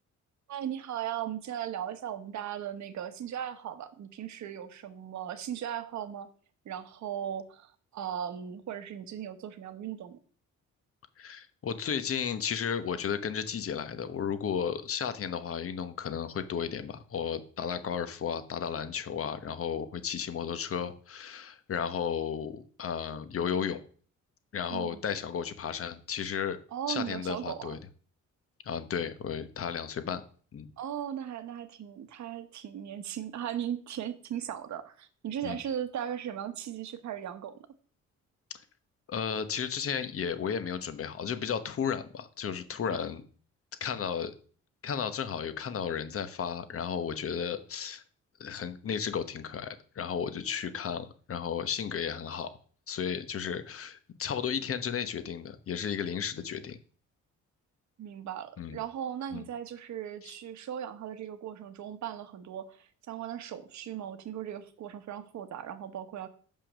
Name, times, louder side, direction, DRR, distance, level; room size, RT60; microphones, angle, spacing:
voice 1, 0.5-6.3 6.6-10.2 24.7-25.0 26.7-27.8 30.8-37.6 42.9-43.1 58.0-66.3, right 10 dB, 65° right, 10 dB, 1.1 m, -37 dB
voice 2, 11.2-23.8 24.5-26.6 26.9-27.8 28.6-30.2 30.5-30.7 35.4-35.6 39.1-43.2 43.8-44.3 44.8-48.0 48.4-52.5 52.9-56.8 58.6-58.8 59.3-59.4 60.2-60.4, left 7 dB, 50° left, 11 dB, 1.1 m, -34 dB
6.9 x 5.6 x 6.2 m, 0.43 s
cardioid pair, 90°, 30 cm